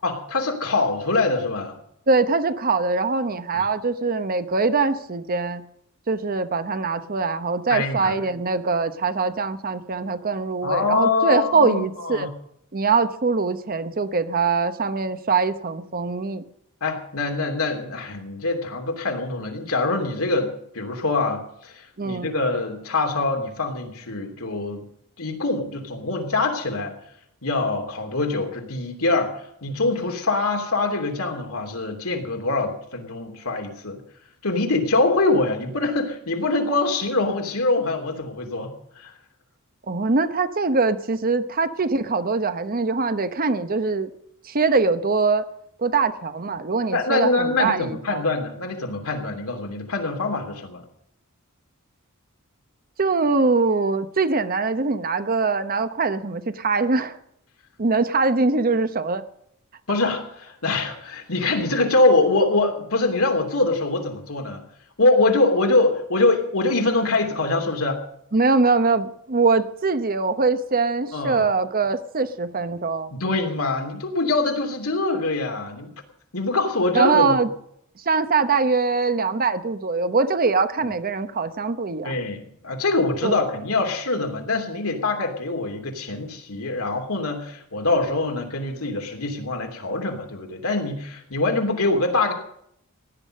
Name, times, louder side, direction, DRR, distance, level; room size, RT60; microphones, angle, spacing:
voice 1, 0.0-1.8 3.5-3.7 7.7-8.1 10.6-12.3 16.8-24.9 25.2-26.9 27.4-34.0 34.4-39.1 46.9-50.8 59.9-64.6 65.0-68.0 71.1-71.4 73.1-75.9 76.3-77.4 82.0-92.3, left 3 dB, 80° left, 3 dB, 3.0 m, -24 dB
voice 2, 2.1-5.6 6.1-12.3 12.7-16.4 22.0-22.3 39.9-44.1 44.4-45.5 45.8-48.2 53.0-57.2 57.8-59.2 68.3-73.1 76.9-77.5 78.0-82.1 83.2-83.4, right 4 dB, 45° right, 11 dB, 0.9 m, -22 dB
16.5 x 10.5 x 6.5 m, 0.71 s
head